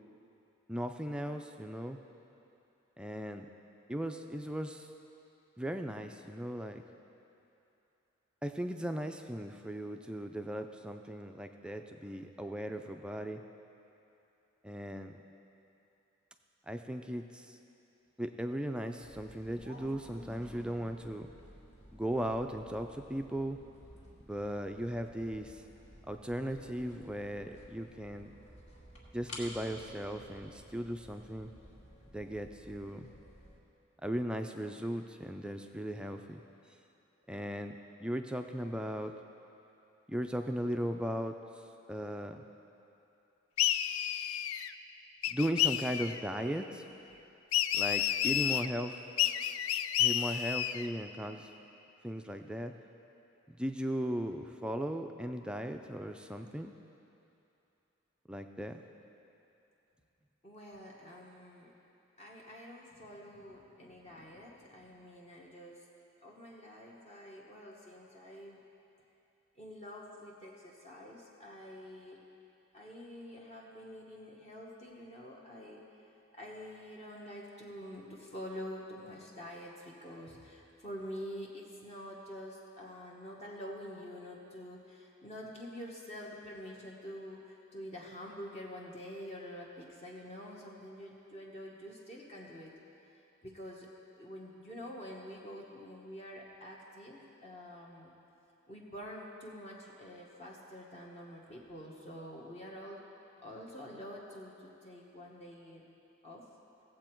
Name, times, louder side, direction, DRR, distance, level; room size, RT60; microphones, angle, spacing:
voice 1, 0.7-2.0 3.0-3.5 3.9-4.9 5.6-6.8 8.4-13.4 14.6-15.2 16.7-17.6 18.2-21.3 21.9-23.6 24.3-25.6 26.1-28.3 29.1-31.5 32.1-33.1 34.0-36.4 37.3-37.7 38.0-39.1 40.1-41.3 41.9-42.4 45.3-46.8 47.7-49.0 50.0-51.5 52.0-52.7 53.6-56.7 58.3-58.8, equal, 5° right, 5 dB, 0.3 m, -37 dB
sound 1, 19.0-33.6, equal, 65° left, 2.3 m, -53 dB
sound 2, 43.6-44.7 45.2-46.2 47.5-48.7 49.2-50.9, left 11 dB, 85° left, 0.3 m, -30 dB
voice 2, 60.4-61.7 62.2-65.9 66.2-68.6 69.5-72.2 72.7-92.7 93.4-93.9 94.1-98.1 98.7-103.0 103.4-105.8 106.2-106.5, equal, 30° left, -3 dB, 1.0 m, -47 dB
17.5 x 7.6 x 4.5 m, 2.8 s
head